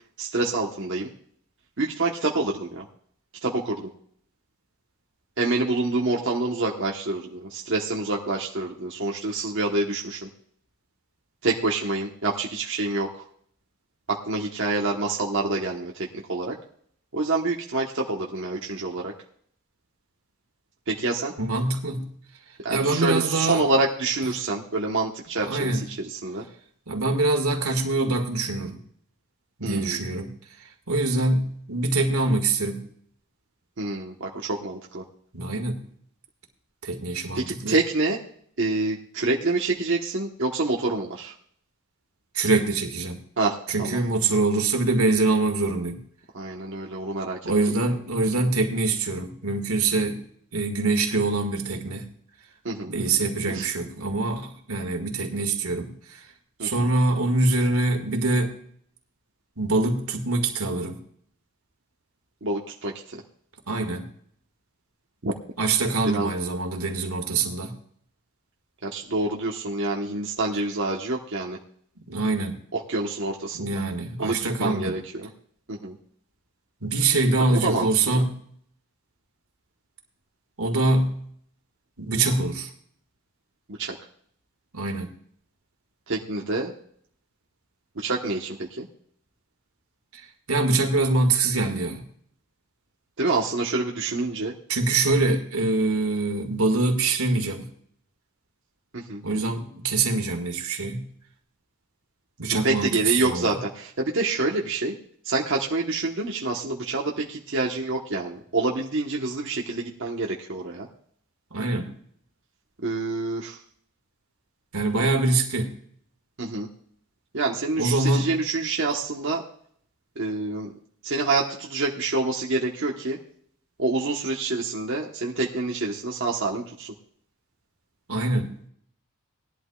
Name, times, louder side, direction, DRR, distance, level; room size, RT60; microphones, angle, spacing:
voice 1, 0.2-1.1 1.8-2.9 3.4-3.9 5.4-10.2 11.4-13.2 14.1-16.5 17.1-19.1 20.9-21.3 22.6-26.4 29.6-30.1 33.8-35.0 37.3-38.2 38.6-41.3 43.4-44.0 46.3-47.4 52.6-52.9 53.5-53.7 56.6-56.9 62.4-63.2 65.2-65.3 66.0-66.3 68.8-71.6 72.7-73.8 74.2-75.3 75.7-75.9 77.5-78.2 83.8-84.0 86.1-86.7 88.0-88.9 93.2-94.5 98.9-99.2 102.5-104.9 105.2-110.9 112.8-113.6 116.4-116.7 117.3-119.4 120.2-120.7 121.0-123.2 123.8-126.9, right 2 dB, 60° right, -1 dB, 1.2 m, -27 dB
voice 2, 21.4-22.2 22.7-23.6 25.4-25.9 26.9-28.8 29.6-30.4 30.9-32.9 35.3-35.9 36.8-37.7 42.3-43.2 43.7-46.0 47.4-50.2 50.5-52.1 52.9-56.2 56.6-58.6 59.6-61.0 63.7-64.0 65.6-67.7 72.1-72.6 73.5-74.9 76.8-78.3 80.6-81.3 82.0-82.7 84.7-85.1 90.1-90.2 90.5-92.1 94.7-97.7 99.2-101.1 102.4-103.5 111.5-111.9 114.7-115.8 117.8-118.3 128.1-128.6, right 2 dB, 90° right, 5 dB, 2.0 m, -24 dB
19.0 x 11.5 x 2.4 m, 0.63 s
head